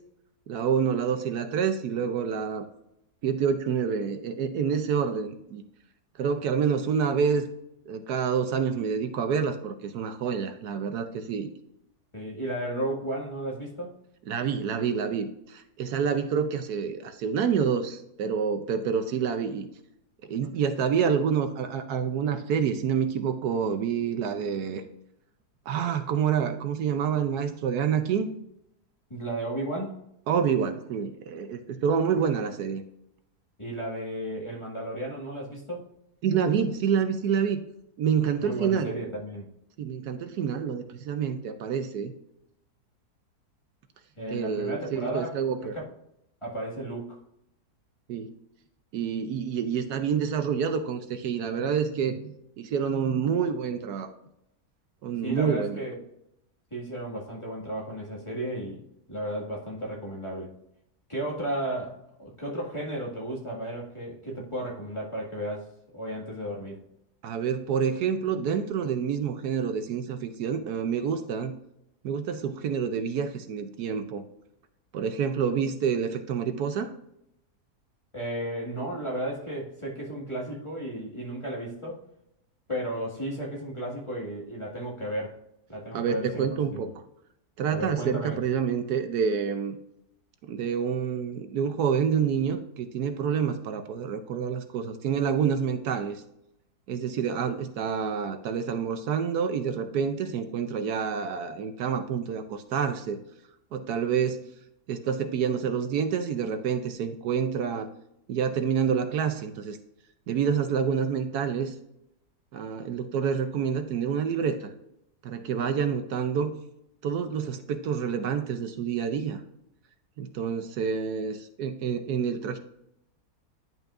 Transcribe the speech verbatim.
la uno, la dos y la tres, y luego la siete, ocho, nueve, en ese orden. Y creo que al menos una vez cada dos años me dedico a verlas porque es una joya, la verdad que sí. Eh, ¿Y la de Rogue One no la has visto? La vi, la vi, la vi. Esa la vi creo que hace, hace un año o dos, pero, pero, pero sí la vi. Y, y hasta vi algunos, a- a- algunas series, si no me equivoco, vi la de... Ah, ¿cómo era? ¿Cómo se llamaba el maestro de Anakin? La de Obi-Wan Obi-Wan, sí. eh, Estuvo muy buena la serie. y la de El Mandaloriano, ¿no la has visto? Sí la vi, sí la vi, sí la vi. Me encantó el Muy buena final. serie también. Sí, me encantó el final, donde precisamente aparece En la primera el sí, hijo de temporada creo que Skywalker. aparece Luke. Sí. Y, y- y- y está bien desarrollado con este C G I. La verdad es que hicieron un muy buen trabajo. Un Sí, la muy verdad es bueno. que sí hicieron bastante buen trabajo en esa serie y la verdad es bastante recomendable. ¿Qué otra, qué otro género te gusta, Maero? ¿Qué, qué te puedo recomendar para que veas hoy antes de dormir? A ver, por ejemplo, dentro del mismo género de ciencia ficción, eh, me gustan, me gusta el subgénero de viajes en el tiempo. Por ejemplo, ¿viste el efecto mariposa? Eh, no, la verdad es que sé que es un clásico y, y nunca la he visto, pero sí sé que es un clásico y, y la tengo que ver. La A tengo que ver, ver te cuento un cien por ciento. poco. A Trata ver, acerca cuéntame. precisamente de, de un, de un joven, de un niño que tiene problemas para poder recordar las cosas, tiene lagunas mentales. Es decir, ah, está tal vez almorzando y de repente se encuentra ya en cama a punto de acostarse. O tal vez está cepillándose los dientes y de repente se encuentra ya terminando la clase. Entonces, debido a esas lagunas mentales, ah, el doctor les recomienda tener una libreta para que vaya anotando todos los aspectos relevantes de su día a día. Entonces, en, en- en el, tras-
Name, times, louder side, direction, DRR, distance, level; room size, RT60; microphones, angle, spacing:
voice 1, 0.5-2.7 3.2-5.6 6.2-7.5 7.9-11.5 14.3-19.7 20.3-24.8 25.7-28.3 30.3-32.8 36.2-37.6 38.0-39.0 39.8-42.1 44.3-45.7 48.1-48.3 48.9-54.1 55.0-55.9 67.2-71.6 72.0-74.2 74.9-76.9 85.9-86.9 87.6-89.8 90.4-96.2 96.9-103.2 103.7-104.4 104.9-107.9 108.3-109.8 110.3-111.8 112.5-114.7 115.2-116.5 117.0-119.4 120.2-122.6, right 7 dB, 75° right, 8 dB, 1.2 m, -28 dB
voice 2, 12.1-14.0 29.1-29.9 33.6-35.8 38.4-39.4 44.2-45.3 45.6-45.8 46.4-47.2 55.2-56.0 56.7-58.8 59.1-60.5 61.1-65.7 65.9-66.8 78.1-82.0 82.7-85.4 85.7-86.8 87.7-88.4, right 1 dB, 20° left, -4 dB, 1.8 m, -34 dB
10.5 x 5.6 x 2.5 m, 0.80 s
omnidirectional pair, 1.7 m